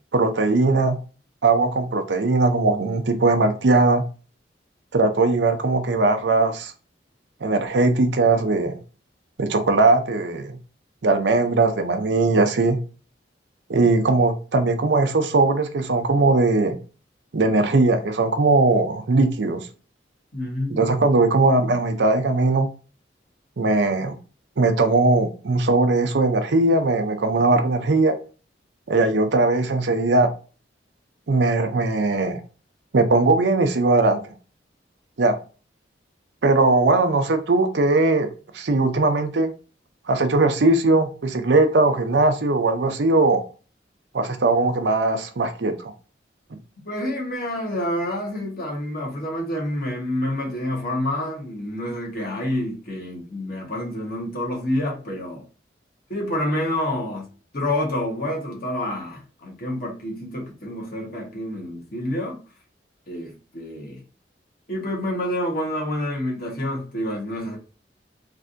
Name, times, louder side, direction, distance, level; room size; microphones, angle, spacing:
voice 1, 0.1-1.0 1.4-4.1 4.9-6.7 7.4-8.8 9.4-10.6 11.0-12.8 13.7-16.8 17.3-19.6 20.7-22.7 23.6-24.1 24.6-28.2 28.9-30.3 31.3-32.4 32.9-34.2 35.2-35.4 36.4-38.3 38.5-39.5 40.1-43.4 44.1-45.9, right 3 dB, 70° right, 0.6 m, -19 dB
voice 2, 20.3-20.9 46.8-55.4 56.1-62.4 63.1-64.0 64.7-67.6, left 1 dB, 50° left, 1.2 m, -28 dB
3.3 x 2.6 x 2.6 m
head